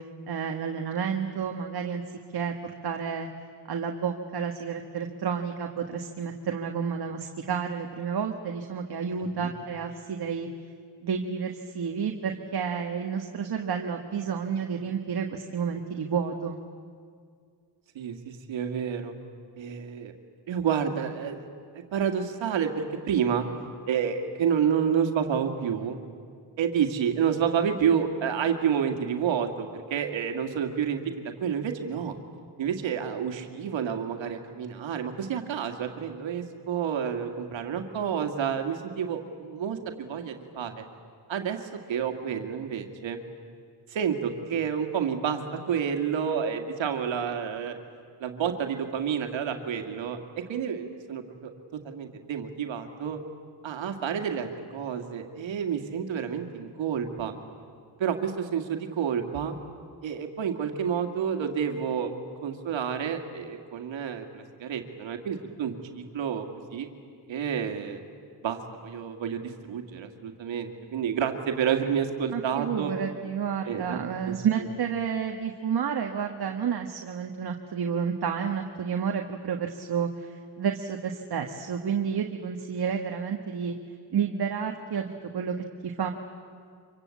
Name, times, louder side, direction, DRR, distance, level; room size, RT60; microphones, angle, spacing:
voice 1, 0.3-2.0 2.3-3.3 3.7-10.5 11.0-16.6 72.3-83.7 84.1-85.6 85.8-86.1, right 7 dB, 55° right, 3 dB, 1.6 m, -30 dB
voice 2, 17.9-19.1 19.6-20.1 20.5-21.5 21.7-23.5 23.9-26.0 26.6-32.1 32.6-40.8 41.3-43.2 43.9-47.8 48.2-50.2 50.5-53.2 53.6-57.3 58.0-59.5 60.0-62.1 62.4-66.4 66.7-66.9 67.3-68.0 68.4-72.9 73.7-74.0 74.2-74.7, right 7 dB, 90° right, 5 dB, 2.2 m, -29 dB
25.5 x 23.5 x 8.5 m, 2.2 s
cardioid pair, 80°, 45 cm